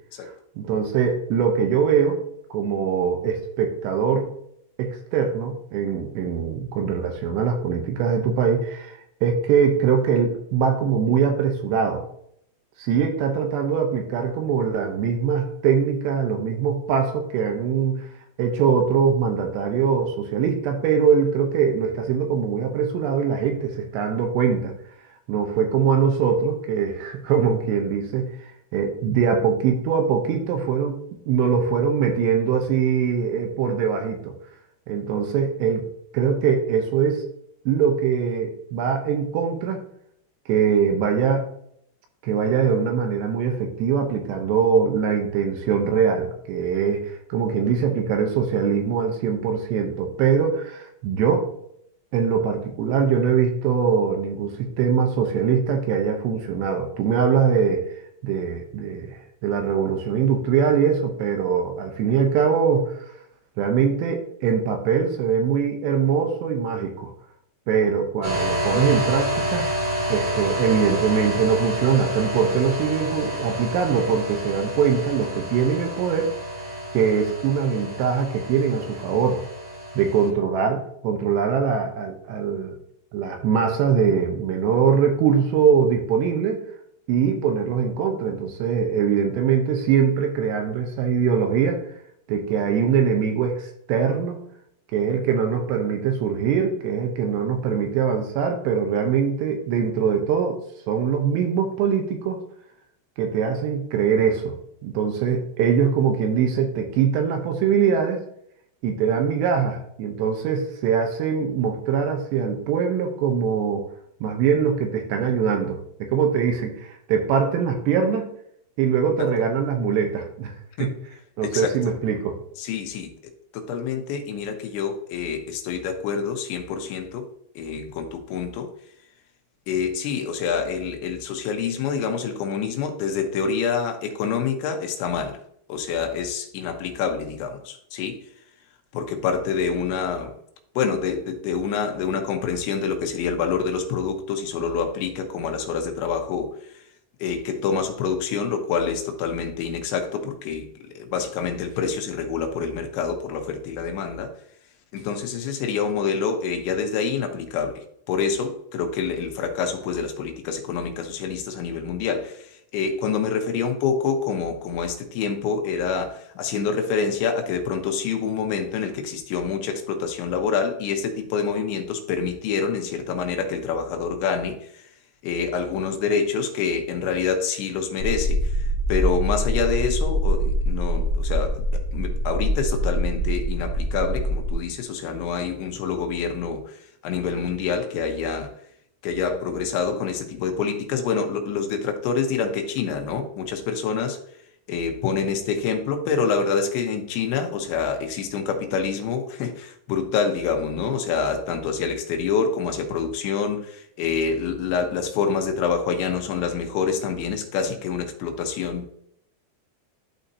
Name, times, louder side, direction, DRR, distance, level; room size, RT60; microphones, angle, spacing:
voice 1, 0.6-2.2 2.5-4.3 4.8-12.0 12.8-18.1 18.4-24.7 25.3-28.4 28.7-31.0 31.3-34.3 34.9-35.8 36.1-37.2 37.7-39.8 40.5-41.5 42.2-51.5 52.1-57.9 58.2-62.9 63.6-67.1 67.7-69.7 70.1-76.3 76.9-79.4 80.0-82.8 83.1-86.6 87.1-91.9 92.3-94.4 94.9-100.6 100.9-102.4 103.2-104.5 104.8-108.2 108.8-113.9 114.2-118.3 118.8-120.9 121.4-122.4, right 7 dB, 75° right, 4 dB, 2.8 m, -22 dB
sound 1, 68.2-80.3, equal, 50° right, 1.6 m, -29 dB
voice 2, 121.4-121.7 122.6-127.3 127.6-128.7 129.7-135.4 135.7-138.2 138.9-140.4 140.8-146.5 147.2-150.7 151.0-154.3 154.9-174.6 175.2-188.5 189.0-194.2 194.7-209.1, left 6 dB, 80° left, 4 dB, 3.2 m, -26 dB
sound 2, 178.0-184.5, equal, 60° left, 1.7 m, -24 dB
12.5 x 4.3 x 2.7 m, 0.70 s
omnidirectional pair, 5.4 m